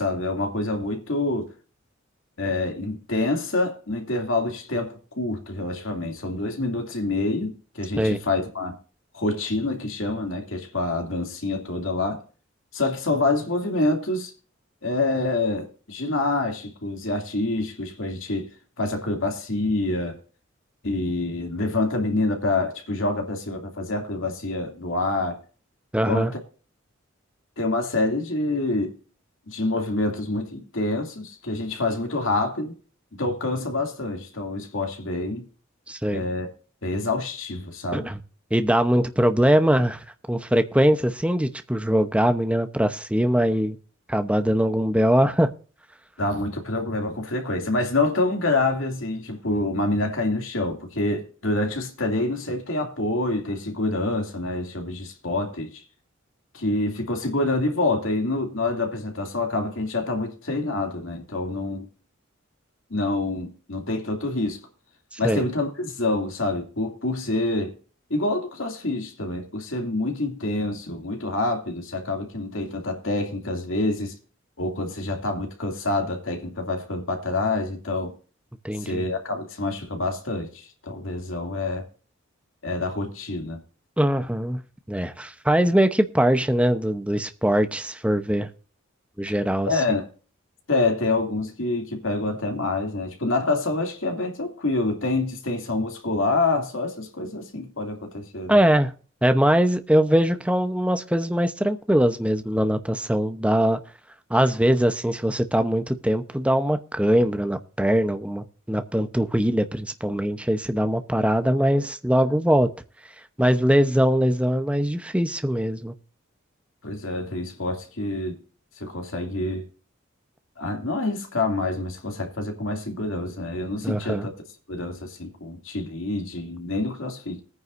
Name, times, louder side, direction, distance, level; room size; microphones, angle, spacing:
voice 1, 0.0-1.5 2.4-8.8 9.1-12.2 12.7-14.3 14.8-18.5 18.8-20.2 20.8-25.4 26.0-26.3 27.6-29.0 29.5-32.7 33.2-35.5 36.1-36.5 36.8-38.1 46.2-55.8 56.5-61.9 62.9-64.6 65.2-67.7 68.1-74.2 74.6-78.1 78.8-81.8 82.6-83.6 89.6-90.1 90.7-98.6 116.8-118.4 118.8-119.7 120.6-124.3 124.7-127.4, left 2 dB, 70° left, 2.6 m, -27 dB
voice 2, 25.9-26.3 35.9-36.2 37.9-38.2 38.5-43.8 44.1-45.5 65.1-65.4 78.6-79.0 84.0-84.6 84.9-88.5 89.2-90.0 98.5-98.9 99.2-103.8 104.3-112.7 113.4-115.9 123.8-124.3, equal, 5° right, 0.8 m, -22 dB
20.5 x 9.5 x 2.6 m
head